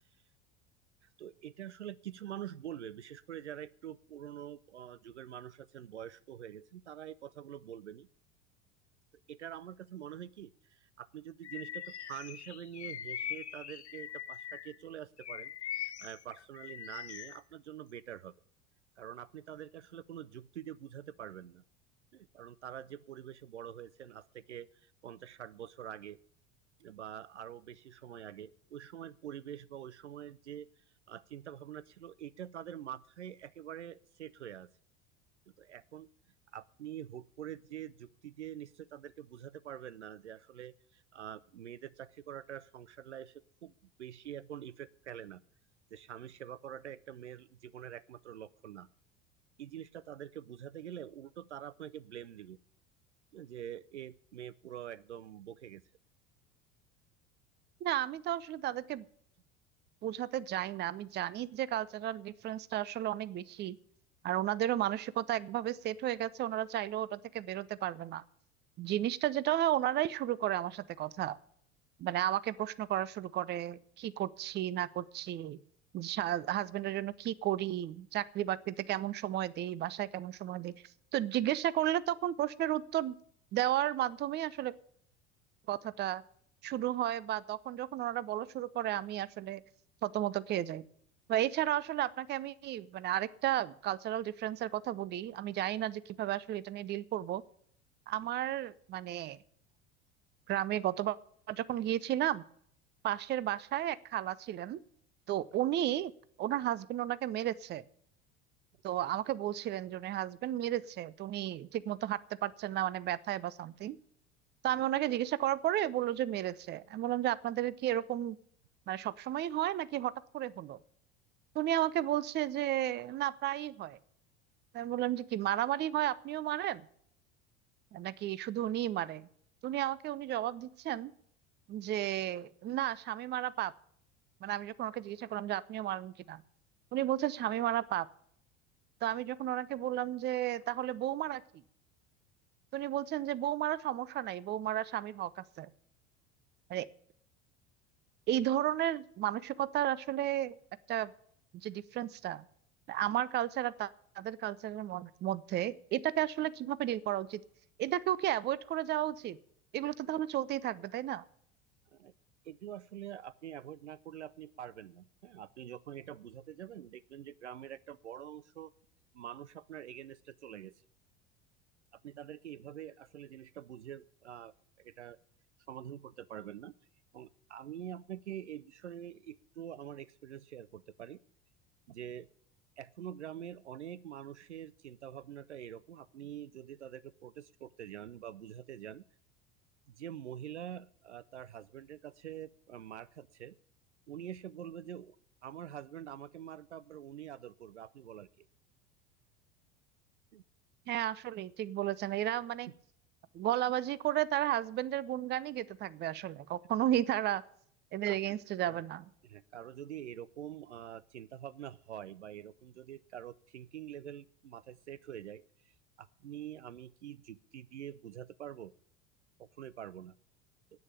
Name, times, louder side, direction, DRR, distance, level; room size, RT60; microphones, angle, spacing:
voice 1, 1.2-8.1 9.3-18.3 19.0-21.6 22.1-26.2 26.8-34.7 35.6-36.1 36.5-43.7 44.0-45.4 45.9-48.9 49.6-52.6 53.3-55.8 114.7-114.8 153.0-153.1 161.9-162.1 162.4-168.7 169.1-170.7 172.0-175.2 175.7-176.7 177.1-181.2 181.9-182.3 182.8-189.0 189.9-193.6 194.1-195.2 195.4-198.5 200.3-200.4 208.1-208.2 208.7-208.8 209.2-215.4 216.0-218.7 219.4-220.1, right 10 dB, 80° right, 21 dB, 0.5 m, -46 dB
Bird vocalization bird call bird song, 11.4-14.8 15.2-17.4, left 10 dB, 75° left, 0.7 m, -42 dB
voice 2, 57.8-59.0 60.0-63.8 64.2-68.2 68.8-71.4 72.0-75.6 75.9-80.7 81.1-83.1 83.5-84.7 85.7-86.2 86.6-89.6 90.0-90.8 91.3-97.4 98.1-99.4 100.5-101.2 101.5-102.4 103.0-104.8 105.3-106.1 106.4-107.8 108.8-114.0 114.6-118.4 118.9-120.8 121.5-124.0 124.7-126.9 127.9-129.3 129.6-131.1 131.7-133.7 134.4-136.4 136.9-138.1 139.0-141.4 142.7-145.7 146.7-146.9 148.3-150.6 150.9-151.1 151.5-152.4 152.9-153.9 154.2-157.4 157.8-159.4 159.7-161.2 200.9-202.7 203.3-207.4 207.9-209.1, right 13 dB, 30° right, 19 dB, 0.7 m, -33 dB
9.8 x 9.2 x 9.8 m, 0.64 s
figure-of-eight pair, 75°, 34 cm